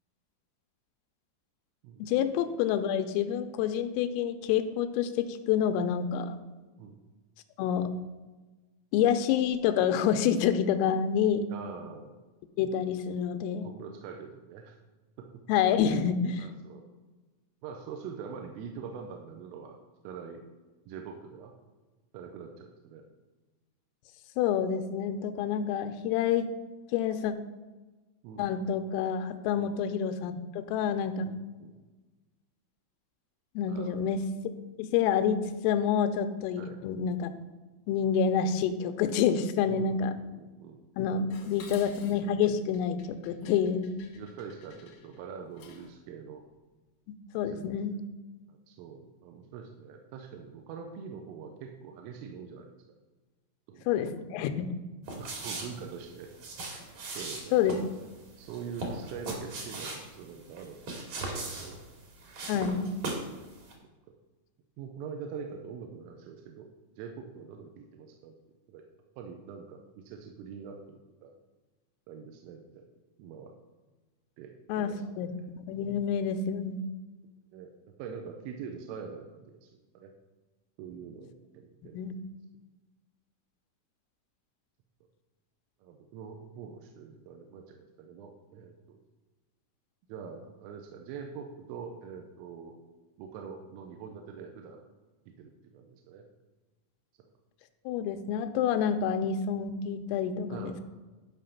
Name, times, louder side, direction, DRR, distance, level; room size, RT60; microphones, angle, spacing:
voice 1, 2.0-6.4 7.6-7.9 8.9-11.5 12.6-13.7 15.5-16.5 24.4-26.5 26.9-27.3 28.4-31.3 33.6-34.2 34.8-37.3 37.9-40.1 41.0-43.9 47.3-48.0 53.9-54.7 57.5-57.8 62.5-62.9 74.7-75.3 75.6-76.8 81.8-82.1 97.9-100.8, left 8 dB, 85° left, 8 dB, 3.2 m, -28 dB
voice 2, 11.5-12.2 13.6-14.8 15.2-15.3 16.4-16.9 17.6-19.8 20.0-20.4 20.9-21.5 22.1-23.0 28.2-28.5 29.6-29.8 31.2-31.8 33.7-34.0 36.6-36.8 39.7-40.8 41.3-41.6 43.4-43.6 44.1-46.4 47.5-48.0 48.5-52.7 53.7-54.2 55.2-56.3 57.2-58.1 58.4-60.8 61.6-61.9 64.8-66.7 67.0-68.3 68.7-68.8 69.2-71.3 72.1-72.8 73.2-73.5 74.4-74.5 74.8-75.4 77.5-77.7 78.0-80.1 80.8-82.0 85.8-89.0 90.1-92.8 93.2-94.8 95.4-96.3 100.5-100.8, right 6 dB, 90° right, 3 dB, 3.3 m, -44 dB
Dishes pots and pans, 41.3-46.0, left 6 dB, 70° left, 2.1 m, -53 dB
Footsteps Tile Male Tennis Shoes Scuffs, 55.1-63.4 63.6-63.7, right 2 dB, 50° right, 2.4 m, -39 dB
11.5 x 5.7 x 5.4 m, 1.2 s
omnidirectional pair, 5.9 m